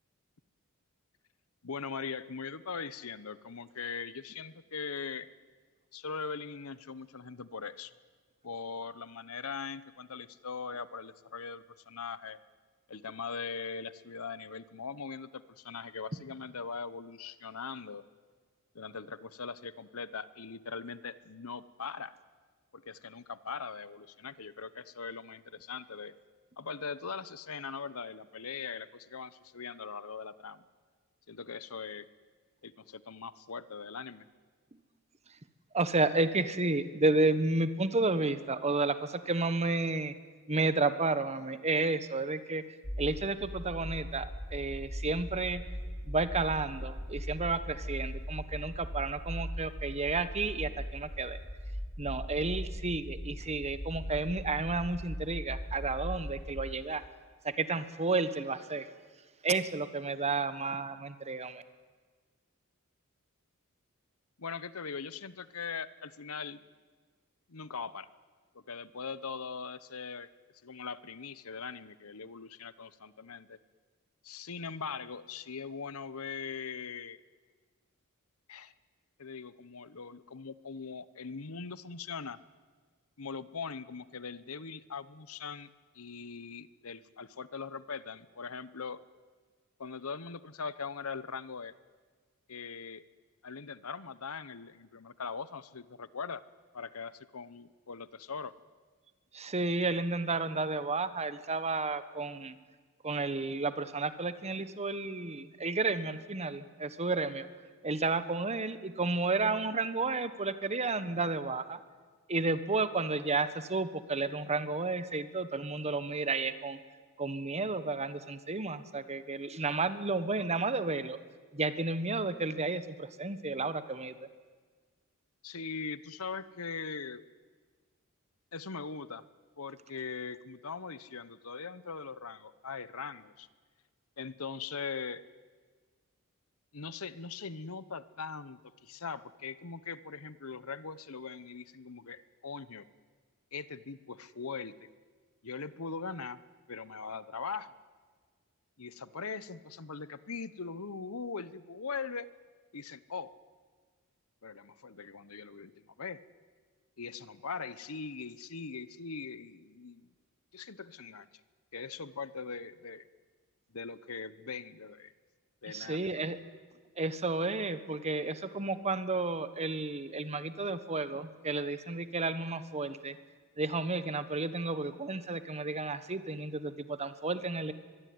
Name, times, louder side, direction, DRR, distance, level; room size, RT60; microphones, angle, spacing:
voice 1, 1.6-5.3 5.9-7.9 8.4-12.4 12.9-18.0 18.7-22.2 22.7-26.1 26.6-30.6 31.3-32.1 32.6-34.3 64.4-66.6 67.5-68.1 68.7-70.3 70.6-73.6 74.2-77.2 78.5-78.7 79.2-82.4 83.2-89.0 89.8-91.7 92.5-93.0 93.4-96.4 96.7-98.5 125.4-127.2 128.5-129.2 129.6-133.5 134.2-135.2 136.7-142.9 143.5-144.9 145.4-146.4 146.7-147.7 148.8-152.3 152.7-153.3 154.4-156.2 157.0-160.1 160.5-161.3 161.7-163.0 163.7-165.1 165.6-166.1, left 5 dB, 75° left, 16 dB, 1.0 m, -41 dB
voice 2, 35.7-40.1 40.5-42.6 43.0-45.6 46.1-51.4 52.0-57.0 57.4-58.9 59.4-61.6 99.3-102.5 103.0-107.5 107.8-111.8 112.3-116.8 117.2-121.2 121.5-124.1 165.7-166.4 167.0-173.2 173.6-177.7, right 3 dB, 30° right, 12 dB, 1.3 m, -32 dB
sound 1, 42.8-56.7, equal, 25° left, 2.2 m, -39 dB
24.0 x 22.0 x 9.5 m, 1.5 s
head